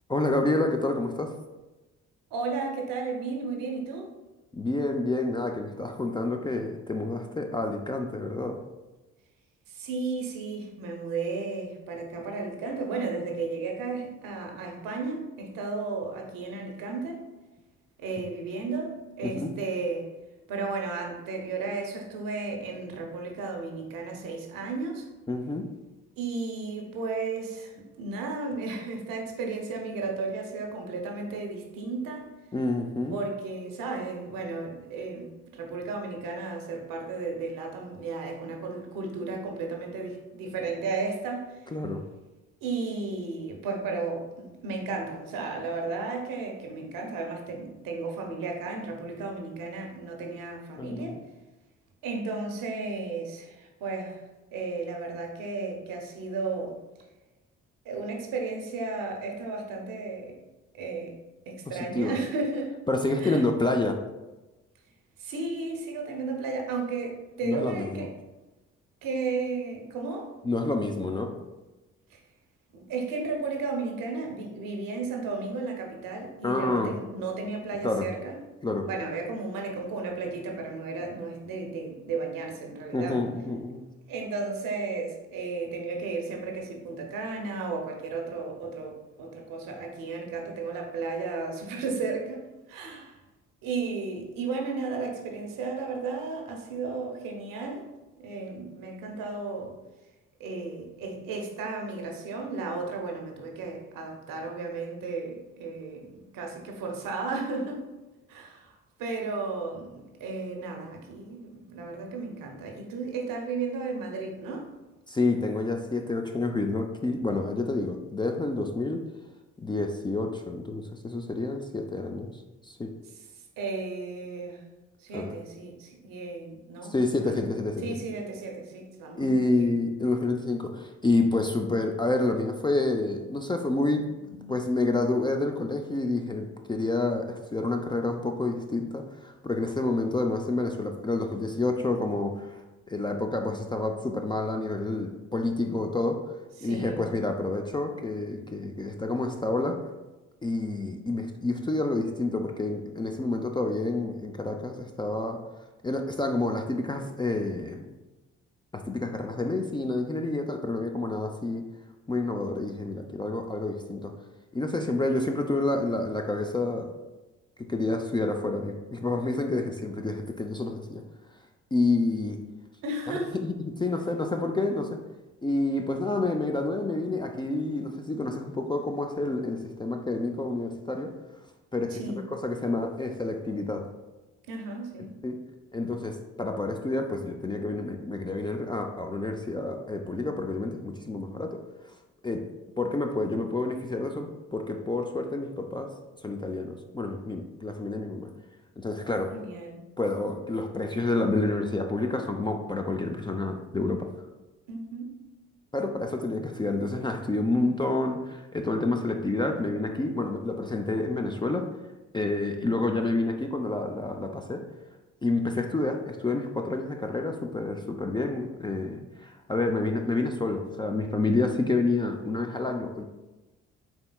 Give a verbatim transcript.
Hola Gabriela, ¿qué tal? ¿Cómo estás? Hola, ¿qué tal, Emil? Muy bien, ¿y tú? Bien, bien, nada, que me estabas contando que te mudaste a Alicante, ¿verdad? Sí, sí, me mudé para acá, para Alicante. Bueno, desde que llegué acá a, a España, he estado aquí en Alicante eh, viviendo. Ujú. Este, pero bueno, anterior a eso estuve en República Dominicana seis años Ujú. y pues nada, esta experiencia migratoria ha sido completamente distinta. Ujú. Porque, ¿sabes? Bueno, eh, República Dominicana, ser parte de, de LATAM, ya es una cul- cultura completamente di- diferente a esta. Claro. Y pues, pero me encanta. O sea, la verdad es que, que me encanta. Además, ten- tengo familia acá. En República Dominicana no tenía familia. Ah, Entonces, pues, eh, la verdad que, que ha sido una experiencia esta bastante eh, extraña. positivo. Pero sigues teniendo playa, Sí, sigo teniendo playa, aunque te no es digo lo que, que, mismo. que- ¿cómo? No es lo mismo, ¿no? Es que en República Dominicana vi- vivía en Santo Domingo, en la capital, y realmente Ah, no tenía playa claro, cerca. Bueno, claro. había como un malecón con una playita, pero no era, no es de, de- de bañarse en Ujú, realidad. ujú, ujú. Entonces, eh, tenía que ir siempre que si Punta Cana o a cualquier otro, otro, otra cosa. Aquí en Alicante tengo la playa súper cerca. Y, y bueno, nada, la experiencia, la verdad, ha sido genial. Eh, me ha encantado eh, es- esta migración. La otra, bueno, me tuve que adaptar, obviamente, eh, casi que forzada. Pero eh, nada, aquí la verdad que me encanta. Y tú estás viviendo en Madrid, ¿no? Sí, tengo ya siete, ocho años viviendo aquí. Bueno, ya te digo, desde el dos mil dieciocho, entonces eso serían siete años. Sí. S- eh, siete, Ah, sí, sí, eh, no, sí, siete, siete, siete, sí, siete. sí, veintisiete, sí, estamos en el mismo tiempo. Y en dos mil veinticinco. Y pues súper, a ver, lo mío fue, no sé, fue muy, pues me gradué del colegio y dije, quería estudiar una carrera un poco distinta, porque en ese momento, además en Venezuela, era el dos mil dieciocho, como en la época pues estaba súper mal a nivel político todo, y dije, pues Sí, mira, aprovecho que, que, que está como esta ola y, y, me, y estudié algo distinto, porque en, en ese momento todavía en, en Caracas estaba, era, estaban como las típicas... eh, las típicas carreras de medicina, de ingeniería y tal, pero no había como nada así muy innovador. Y dije, mira, quiero algo, algo distinto. Y no sé, siempre, yo siempre tuve en la, en la, en la cabeza que quería estudiar afuera. Mi- Mis papás me dicen que desde siempre, que desde pequeño eso los decía. Y sí, no sé, no sé por qué, no sé. Y pues nada, me, me gradué, me vine aquí, no sé si conoces un poco cómo es el, el sistema académico universitario, pero existe una sí, cosa que se llama eh, selectividad. ajá, sí. Sí. Entonces, para poder estudiar, pues yo tenía que venir, me, me quería venir a, a una universidad eh, pública porque obviamente es muchísimo más barato. Eh, porque me puedo, yo me puedo beneficiar de eso porque por suerte mis papás son italianos. Bueno, mi- la familia de mi mamá. Entonces, Ah, claro, genial. puedo, los precios de la, de la universidad pública son como para cualquier persona de Europa. Ujú. Pero para eso tenía que estudiar. Entonces, nada, estudié un montón, eh, todo el tema de selectividad. Me vine aquí, bueno, me- lo presenté en Venezuela eh, y luego ya me vine aquí cuando la, la, la pasé y empecé a estudiar. Estudié mis cuatro años de carrera súper, súper bien. eh, a ver, me vine, me vine solo. O sea, mi familia sí que venía una vez al año,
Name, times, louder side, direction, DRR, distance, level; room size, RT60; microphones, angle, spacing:
voice 1, 0.1-1.3 4.5-8.6 19.2-19.5 25.3-25.7 32.5-33.2 41.7-42.0 50.8-51.2 61.9-62.2 62.9-64.0 67.4-68.1 70.4-71.3 76.4-76.9 77.8-78.1 78.6-78.9 82.9-83.8 115.1-119.0 119.6-122.3 122.6-122.9 125.1-125.3 126.9-128.0 129.2-134.0 134.3-142.6 142.9-146.2 146.6-149.8 150.4-155.4 155.8-157.9 158.7-161.6 162.1-164.1 164.5-166.9 167.7-171.0 171.7-172.4 173.1-175.0 175.4-181.1 181.7-182.0 182.3-183.9 185.2-185.4 185.7-191.6 192.2-192.4 192.8-195.9 196.2-198.3 198.8-199.3 200.0-204.0 205.7-211.6 212.1-214.6 215.2-223.0, left 2 dB, 15° left, 3 dB, 0.3 m, -29 dB
voice 2, 2.3-4.1 9.7-17.2 18.0-20.1 20.5-25.1 26.2-32.3 33.1-41.7 42.6-51.2 52.0-54.2 54.5-56.8 57.8-60.4 60.7-61.2 61.5-62.7 63.2-63.5 65.2-68.1 69.0-70.3 72.1-72.2 72.7-78.4 78.8-83.2 84.1-93.2 93.6-97.9 98.2-99.8 100.4-107.9 108.3-114.7 123.6-124.6 125.0-127.4 127.8-129.7 134.3-134.6 146.6-147.0 172.8-173.3 181.9-182.3 184.5-185.1 199.3-199.8 204.7-205.1, right 4 dB, 70° right, 2 dB, 0.8 m, -34 dB
4.2 x 3.4 x 2.2 m, 1.1 s
hypercardioid pair, 45°, 34 cm